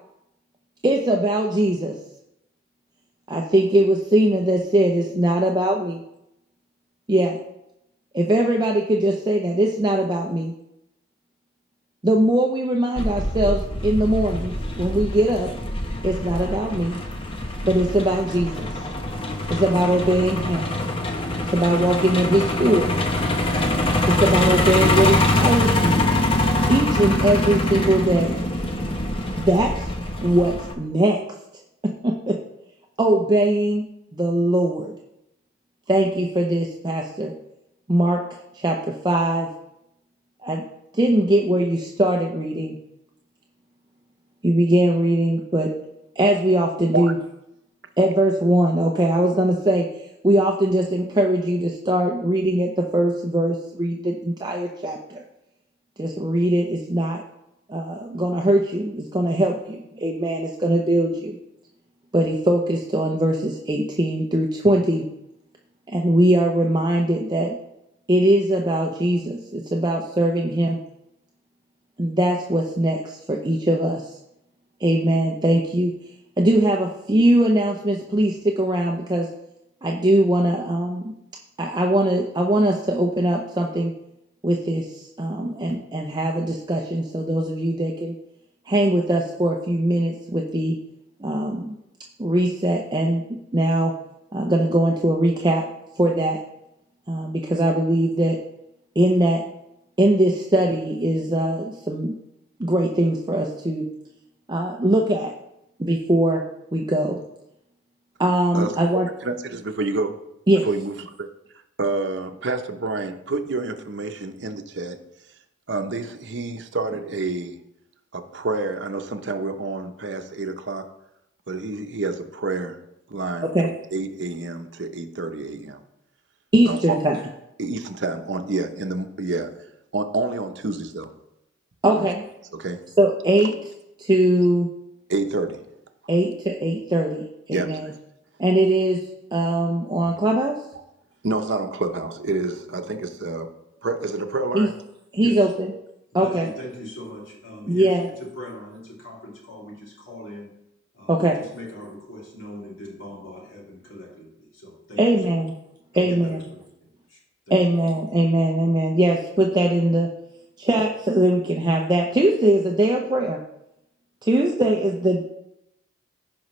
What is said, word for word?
It's about Jesus. I think it was Cena that said, it's not about me. Yeah. If everybody could just say that, it's not about me. The more we remind ourselves in the morning when we get up, it's not about me, but it's about Jesus. It's about obeying Him. It's about walking in His Spirit. It's about obeying what He tells you each and every single day. That's what's next. Obeying the Lord. Thank you for this, Pastor. Mark chapter five. I didn't get where you started reading. You began reading, but as we often do, at verse one. Okay, I was going to say, we often just encourage you to start reading at the first verse, read the entire chapter. Just read it. It's not uh, going to hurt you. It's going to help you. Amen. It's going to build you. But he focused on verses eighteen through twenty. And we are reminded that it is about Jesus. It's about serving Him. And that's what's next for each of us. Amen. Thank you. I do have a few announcements. Please stick around because I do want to, um, I, I want to, I want us to open up something with this um, and, and have a discussion. So those of you that can hang with us for a few minutes with the um, reset, and now I'm going to go into a recap for that uh, because I believe that in that, in this study is uh, some great things for us to uh, look at before we go. Um, uh, I want. Can I say this before you go? Yes. Before you move forward? Uh, Pastor Brian, put your information in the chat. Um, they, he started a a prayer. I know sometimes we're on past eight o'clock, but he, he has a prayer line okay. from eight a.m. to eight thirty a.m. Eastern um, time. Eastern time on yeah in the yeah on only on Tuesdays though. Okay. Okay. So eight to eight thirty. Eight to eight thirty. Yeah. And it is um, on Clubhouse. No, it's not on Clubhouse. It is. I think it's. Uh, is it a prayer line? He's, he's open. Okay. Thank you so much. Um, yeah. It's a prayer line. It's a conference call. We just call in. Uh, okay. Just make our requests known and then bombard heaven collectively. So thank Amen. you. Amen. Amen. Amen. Amen. Yes, put that in the chat so that we can have that. Tuesday is a day of prayer. Tuesday is the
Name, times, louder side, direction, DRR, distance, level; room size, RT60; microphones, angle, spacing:
voice 1, 0.8-1.9 3.3-6.0 7.1-7.4 8.1-10.5 12.0-15.5 16.0-17.0 17.6-18.7 19.5-20.7 21.4-22.9 24.1-26.1 26.7-28.4 29.4-29.9 30.2-31.2 32.0-32.4 33.0-33.8 34.1-34.9 35.9-37.3 37.9-38.2 38.5-39.5 40.4-40.6 40.9-42.8 44.4-45.7 46.2-47.2 48.0-55.2 56.0-57.2 57.7-61.4 62.1-65.1 65.9-67.6 68.1-70.8 72.0-74.1 74.8-75.9 76.4-79.3 79.8-81.1 81.6-83.9 84.4-88.1 88.7-90.8 91.2-91.8 92.2-93.2 93.5-93.9 94.3-95.7 96.0-96.4 97.1-98.4 99.0-99.4 100.0-102.1 102.6-103.8 104.5-105.3 105.8-106.4 106.7-107.2 108.2-109.1 110.5-110.7 123.5-123.7 126.5-127.2 131.8-132.2 133.0-133.7 134.0-134.7 136.1-137.2 137.5-137.9 138.4-139.0 139.3-140.5 144.5-144.7 145.1-145.7 146.1-146.5 147.7-148.0 151.1-151.4 155.0-155.5 155.9-156.4 157.5-160.1 160.6-163.4 164.2-165.2, right 1 dB, 20° right, 1 dB, 0.6 m, -21 dB
Truck, 13.0-30.7, left 1 dB, 30° left, 0.9 m, -24 dB
voice 2, 109.2-110.1 110.6-110.9 111.2-111.3 111.8-115.0 115.7-117.6 118.1-120.8 121.5-122.7 123.1-123.5 123.9-125.8 126.7-126.8 127.6-129.5 129.9-131.0 131.9-132.0 132.6-132.8 135.1-135.6 137.5-137.7 141.2-143.5 143.8-144.8, right 3 dB, 65° right, 6 dB, 0.8 m, -27 dB
voice 3, 145.2-145.5 146.1-147.9 148.2-150.5 150.9-155.5 155.9-156.6 157.1-157.2 157.5-157.7, left 1 dB, 85° left, -3 dB, 3.0 m, -39 dB
15.0 x 5.3 x 3.2 m, 0.83 s
head